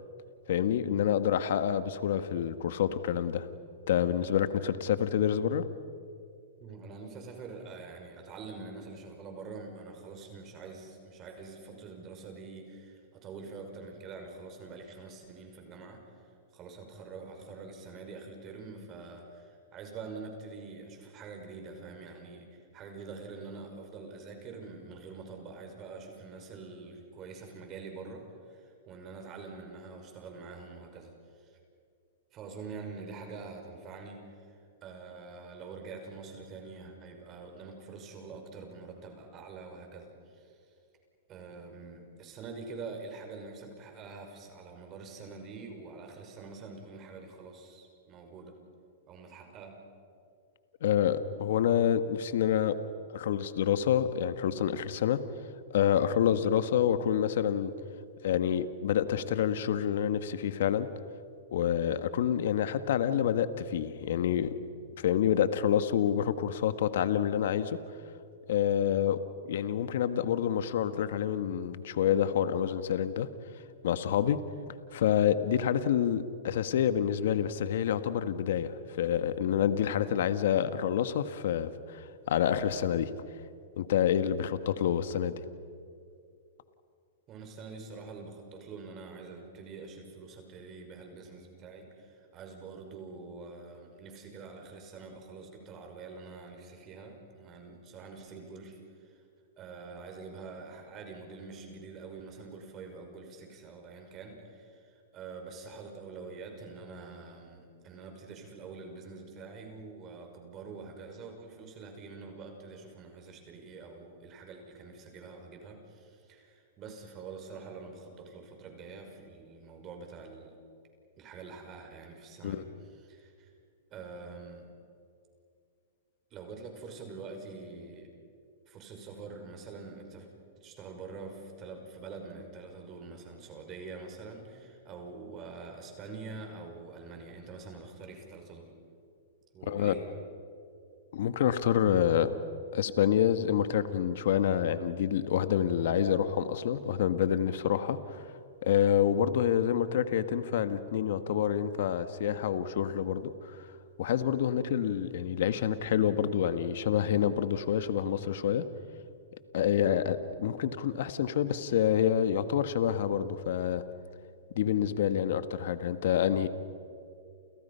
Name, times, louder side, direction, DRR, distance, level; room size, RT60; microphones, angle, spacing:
voice 1, 0.5-3.5 3.9-5.6 50.8-52.8 53.1-55.2 55.7-57.7 58.2-60.9 61.5-64.5 65.0-67.8 68.5-69.2 69.5-73.3 73.8-74.4 74.9-83.1 83.8-85.3 122.4-122.6 139.7-139.9 141.1-142.3 142.7-148.3 148.6-153.7 154.0-158.6 159.5-163.8 164.5-166.5, left 9 dB, 70° left, 11 dB, 1.4 m, -27 dB
voice 2, 6.6-31.6 32.3-40.6 41.3-48.5 49.1-49.8 87.3-99.2 99.6-120.5 121.2-122.7 123.0-123.5 123.9-124.7 126.3-128.1 128.7-130.3 130.6-138.7 139.5-140.0, right 4 dB, 30° right, 3 dB, 5.8 m, -45 dB
30.0 x 29.5 x 5.7 m, 2.4 s
hypercardioid pair, 125°, 0 cm